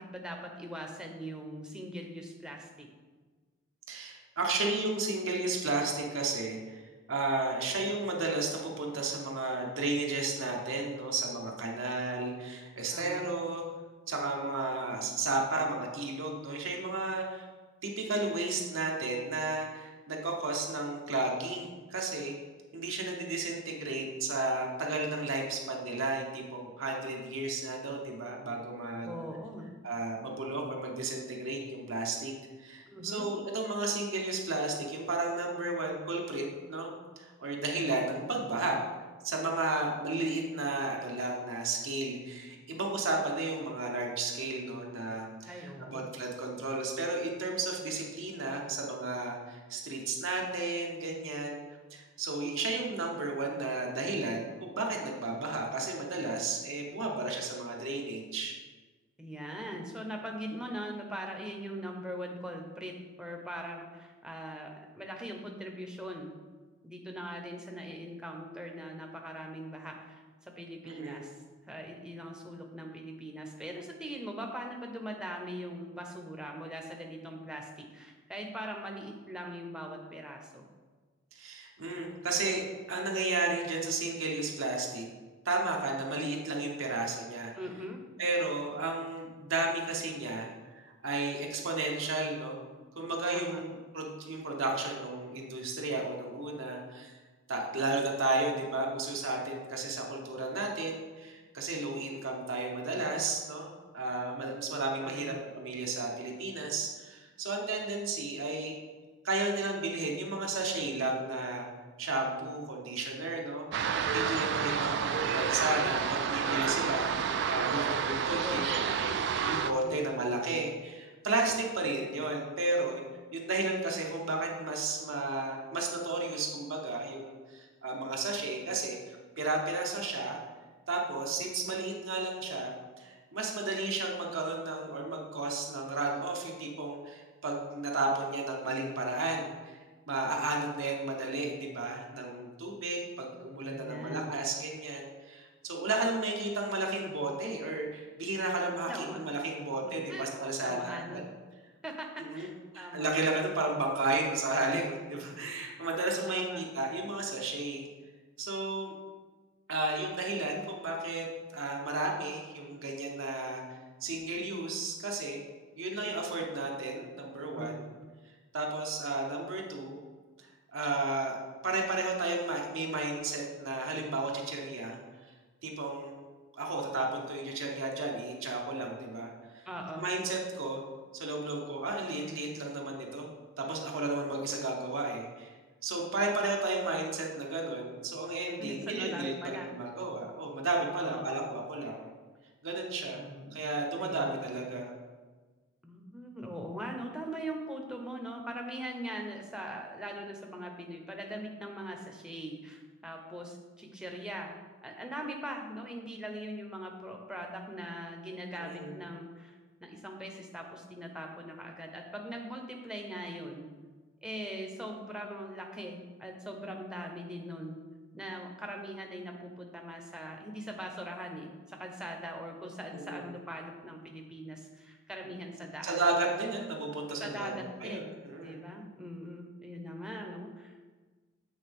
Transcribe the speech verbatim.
ba dapat iwasan yung single-use plastic? Actually, yung single-use plastic kasi, ah, siya yung madalas napupunta sa mga drainages natin 'no, sa mga kanal, Tama. estero, tsaka mga sapa, mga ilog 'no. Siya yung mga typical waste natin na nagko-cause ng clogging. Kasi hindi siya nadi-disintegrate sa tagal ng lifespan nila, yung tipong hundred years nga daw 'di ba, bago mag, Oo. ah, mabulok or mag-disintegrate yung plastic. So, Mhm. itong mga single-use plastic yung parang number one culprit 'no, or dahilan ng pagbaha sa mga maliliit na ano lang, na scale. Ibang usapan na yung mga large scale 'no, na Ay, about oo. flood controls. Pero in terms of disiplina sa mga streets natin, ganyan, so y- siya yung number one na dahilan kung bakit nagbabaha kasi madalas, eh, bumabara siya sa mga drainage. Ayan. So nabanggit mo 'no, na parang iyon yung number one culprit or parang, ah, malaki yung kontribusyon dito na nga din sa na-e-encounter na napakaraming baha sa Mm. Pilipinas, sa i ilang sulok ng Pilipinas. Pero sa tingin mo ba, paano ba dumadami yung basura mula sa ganitong plastic kahit parang maliit lang yung bawat piraso? Hmm, kasi ang nangyayari diyan sa single-use plastic, tama ka na maliit lang yung piraso niya. Mhm. Pero ang dami kasi niya ay exponential 'no. Kumbaga Tama. yung prod yung production nung industriya unang-una, ta lalo na tayo 'di ba, uso sa'tin kasi sa kultura natin, kasi low income tayo madalas 'no, ah, ma mas maraming mahirap Tama. na pamilya sa Pilipinas. So ang tendency ay kaya nilang bilhin yung mga sachet lang na shampoo, conditioner 'no. Dito yan ng ibang bansa na magbibili sila, ah, bultong-bulto, tipong yung bote na malaki. Plastic pa rin yun, pero yung dahilan kasi kung bakit mas ma mas notorious kumbaga yung, ah, mga sachet kasi pira-piraso siya, tapos since maliit nga lang siya, mas madali siyang magkaroon ng or mag-cause ng runoff, yung tipong 'pag natapon niya ng maling paraan, maaanod na 'yan madali 'di ba, ng tubig 'pag umulan na ng Ayan. malakas, ganyan. So, wala ka namang makikitang malaking bote or bihira ka lang makakita Tama. ng malaking bote 'di ba, sa Na kalsada. maanod. Mm, ang Tama. laki-laki nun parang bangkahin kung sakali 'di ba? Madalas mong Tama. makikita yung mga sachet. So, ah, yung dahilan kung bakit, ah, marami yung ganyan na single use kasi yun lang yung afford natin, number one. Mm. Tapos, ah, number two, ah, pare-pareho tayong ma may mindset na halimbawa chichirya, tipong ako tatapon ko yung chichirya diyan, iitsa ko lang 'di ba? Ang Oo. mindset ko, sa loob-loob ko, "Ah, ang liit-liit lang naman nito, tapos ako lang naman mag-isa gagawa, eh." So, pare-pareho tayong mindset na gano'n. So, ang ending Minsan madami pilit-pilit pa pala. namin magawa. "Oh, madami pala, Oo. akala ko ako lang." Gano'n siya, kaya Hmm, dumadami ayun. talaga. Hmm, oo nga 'no, tama yung punto mo 'no. Karamihan nga na sa lalo na sa mga Pinoy palagamit ng mga sachet, tapos chichirya, a ang dami pa 'no, hindi lang yun yung mga pro product na ginagamit Mm, ng ng isang beses tapos tinatapon na kaagad at 'pag nag-multiply nga yun, eh, sobrang laki at sobrang dami din nun na karamihan ay napupunta nga sa hindi sa basurahan, eh, sa kalsada or kung saan-saang mm. lupalop ng Pilipinas, karamihan sa Sa daan. dagat din 'yan, napupunta Sa sa dagat dagat pa 'yan, din, 'di mm. ba? Mm, ayun na nga 'no.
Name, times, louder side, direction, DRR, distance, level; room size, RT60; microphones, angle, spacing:
voice 1, 0.0-2.9 12.9-13.2 29.0-29.7 32.9-33.3 45.5-46.1 59.2-66.3 66.8-71.3 71.7-80.7 87.5-88.0 93.2-93.6 105.0-105.4 118.4-118.9 119.8-120.1 143.6-144.4 148.9-149.2 150.1-150.3 150.6-151.3 151.8-153.1 156.3-156.6 167.5-167.8 179.7-180.0 188.6-189.7 191.0-191.4 193.1-193.6 194.0-194.5 195.8-204.5 204.8-213.7 214.2-217.8 218.1-226.0 227.2-228.1 228.4-230.9, equal, 5° right, 1 dB, 0.6 m, -41 dB
voice 2, 3.9-6.8 7.1-13.6 14.1-17.5 17.8-22.3 22.7-29.1 29.8-32.3 32.6-36.9 37.2-38.8 39.2-51.6 51.9-58.6 70.8-71.2 81.3-85.0 85.4-87.5 88.2-90.5 90.8-92.6 93.0-97.1 97.5-108.7 109.2-111.7 112.0-118.9 119.4-123.0 123.3-130.4 130.9-139.8 140.1-151.2 152.2-152.5 152.7-157.9 158.4-158.9 159.7-161.3 161.5-163.6 164.0-165.4 165.8-167.8 168.5-170.0 170.7-175.0 175.6-176.2 176.5-179.3 179.9-180.8 181.1-183.3 183.6-185.5 185.8-192.1 192.6-193.2 193.5-194.9 208.5-208.9 222.9-223.3 225.8-227.5 227.8-228.6, right 2 dB, 80° right, 1 dB, 1.0 m, -33 dB
sound 1, 113.7-119.7, right 7 dB, 60° right, 0.3 m, -30 dB
8.3 x 3.9 x 3.5 m, 1.3 s
head